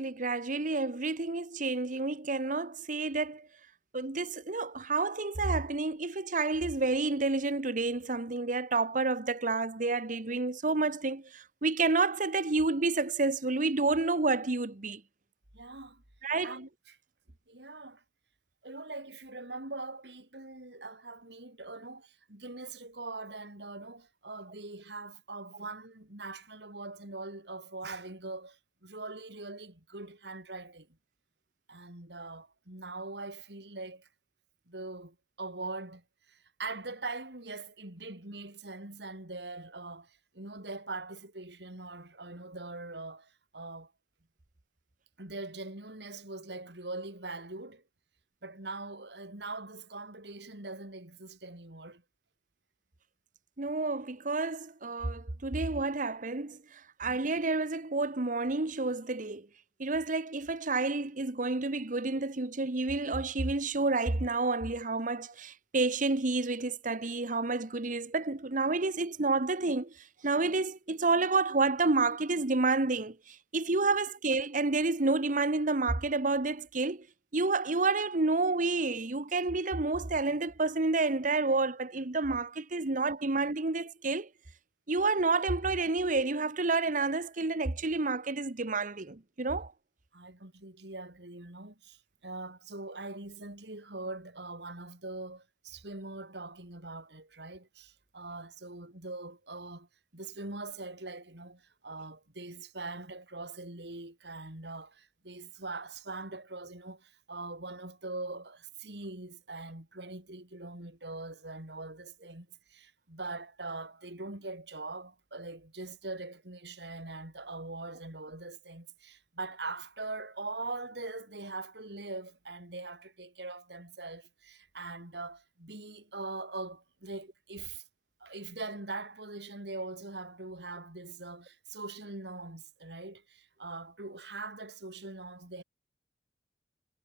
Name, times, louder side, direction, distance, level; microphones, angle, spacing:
voice 1, 0.0-3.5 3.9-15.0 16.2-16.5 53.6-59.5 59.8-69.9 70.2-77.1 77.3-84.3 84.9-89.7, right 3 dB, 50° right, 1.2 m, -29 dB
voice 2, 15.5-16.0 16.4-17.0 17.5-18.0 18.6-30.9 31.7-34.1 34.7-43.9 45.2-47.8 48.4-52.0 90.1-99.9 100.1-127.8 128.2-135.6, right 2 dB, 70° right, 4.6 m, -42 dB
head